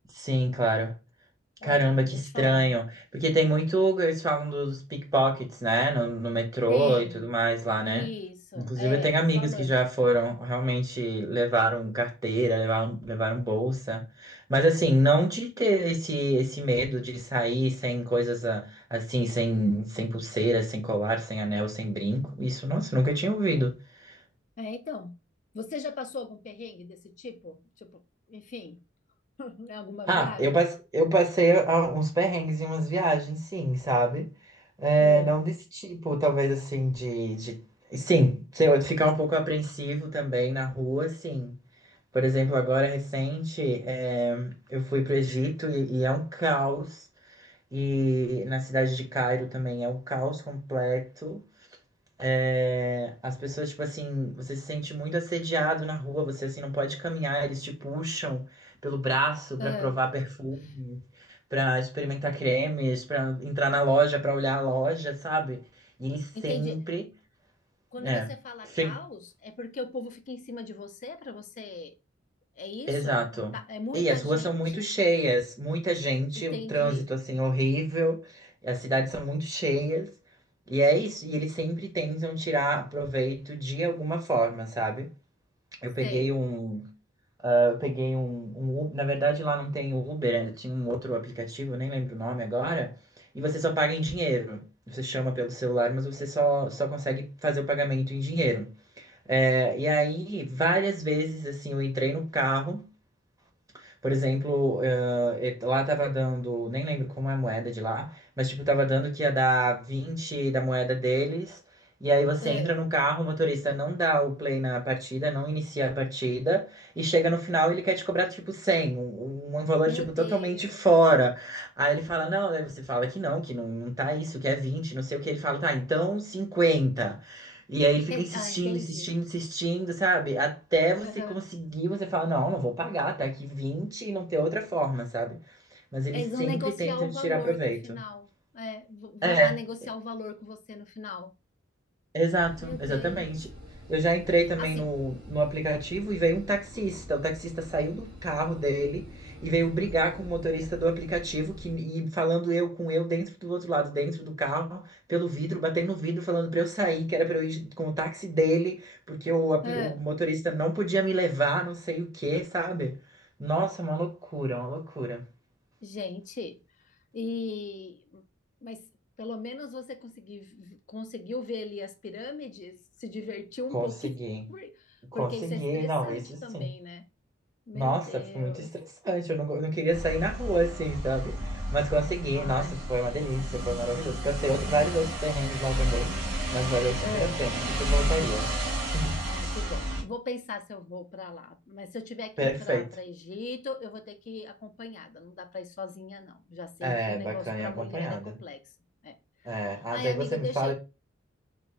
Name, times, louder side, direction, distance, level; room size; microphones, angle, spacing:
voice 1, 0.1-0.9 1.6-2.8 3.1-8.1 8.6-23.7 24.0-24.2 30.1-34.3 34.8-37.6 37.9-41.5 42.1-47.0 47.7-51.4 52.2-61.0 61.5-65.6 66.0-67.0 68.0-68.3 68.7-69.0 72.9-73.5 73.9-80.1 80.7-85.1 85.8-86.9 87.4-92.9 93.3-98.7 99.0-102.8 103.8-111.6 112.0-135.4 135.9-137.8 139.2-139.6 142.1-143.4 143.9-154.8 155.1-162.9 163.4-165.2 173.7-173.9 174.2-174.4 175.2-176.2 176.5-176.7 177.7-186.1 186.5-188.5 188.9-189.2 192.4-192.8 196.8-198.3 199.5-200.7, right 1 dB, 20° right, 0.7 m, -27 dB
voice 2, 1.6-2.7 6.7-7.3 7.8-9.8 24.6-25.1 25.5-28.0 28.3-28.8 29.4-30.6 35.0-35.3 59.6-60.0 60.6-60.8 66.3-66.8 67.9-71.9 72.6-74.9 76.4-77.1 86.0-86.3 112.4-112.7 119.9-120.9 128.1-129.1 131.0-131.4 136.1-138.3 138.5-141.3 142.6-143.4 144.6-144.9 159.6-160.0 165.8-166.6 167.1-168.2 168.6-168.8 169.2-174.2 174.5-177.1 177.7-178.7 182.3-182.8 187.0-187.4 189.3-198.6 199.0-199.2 199.4-200.7, left 4 dB, 40° left, 0.4 m, -37 dB
sound 1, 142.3-151.7, left 1 dB, 55° right, 1.3 m, -45 dB
sound 2, 179.9-190.0, right 1 dB, 85° right, 1.2 m, -31 dB
3.5 x 2.4 x 3.0 m
head